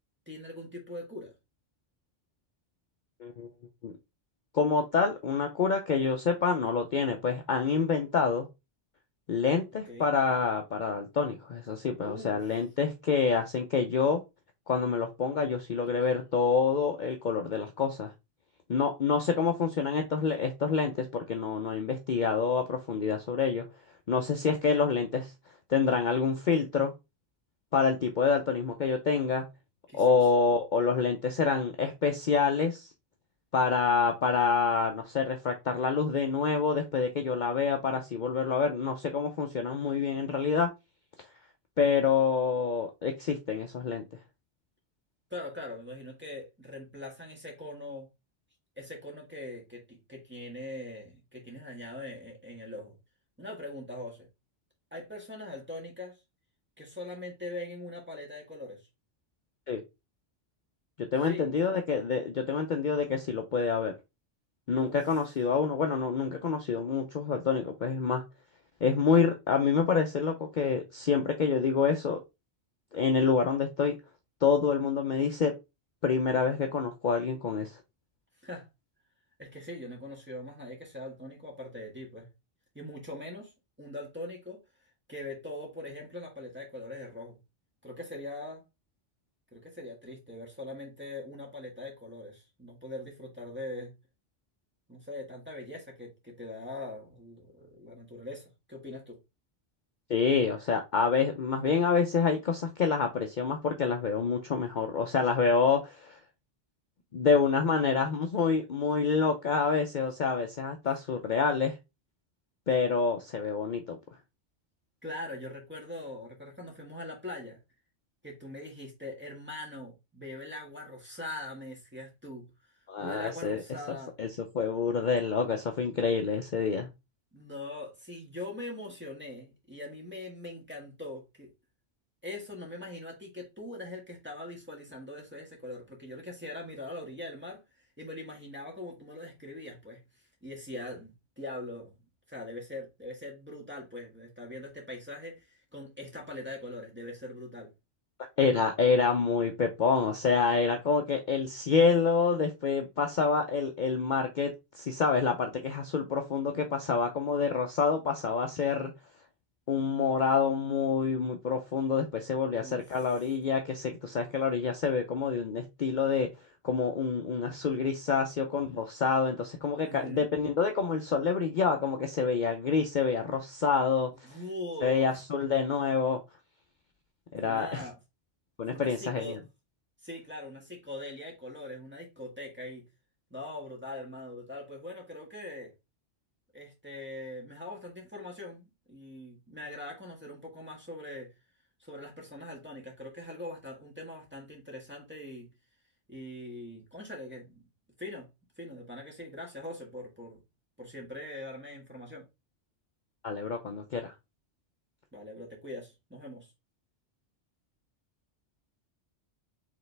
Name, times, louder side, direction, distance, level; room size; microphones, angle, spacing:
voice 1, 0.3-1.3 9.9-10.1 12.0-12.4 16.0-16.1 29.9-30.2 45.3-48.1 48.8-53.0 53.4-54.3 54.9-56.2 56.8-58.8 61.2-61.5 64.7-65.0 78.4-78.7 79.4-82.3 82.7-83.5 83.8-84.6 85.1-87.4 87.8-88.6 89.5-93.9 94.9-99.2 115.0-117.6 118.2-122.4 123.0-124.1 127.3-131.5 132.2-137.6 138.0-140.0 140.4-142.0 142.3-147.7 162.6-162.8 169.8-170.2 174.2-175.1 177.4-177.9 178.7-179.4 180.0-182.8 183.3-185.7 186.5-191.3 191.8-195.5 196.1-197.7 198.0-198.3 198.6-200.4 200.8-202.3 205.1-206.5, left 1 dB, 10° right, 1.5 m, -42 dB
voice 2, 4.5-8.5 9.3-14.2 14.7-18.1 18.7-23.6 24.1-25.3 25.7-26.9 27.7-29.4 29.9-32.9 33.5-40.7 41.8-44.0 59.7-59.8 61.0-63.9 64.7-68.2 68.8-72.2 72.9-74.0 74.4-75.5 76.0-77.8 100.1-106.2 107.1-111.8 112.7-114.0 122.9-123.6 123.9-124.3 124.5-126.9 148.4-158.9 159.7-166.3 166.6-174.1 174.8-176.2 177.3-177.9 178.6-179.4 203.2-204.1, left 5 dB, 50° left, 0.7 m, -27 dB
5.0 x 3.3 x 3.2 m
omnidirectional pair, 1.1 m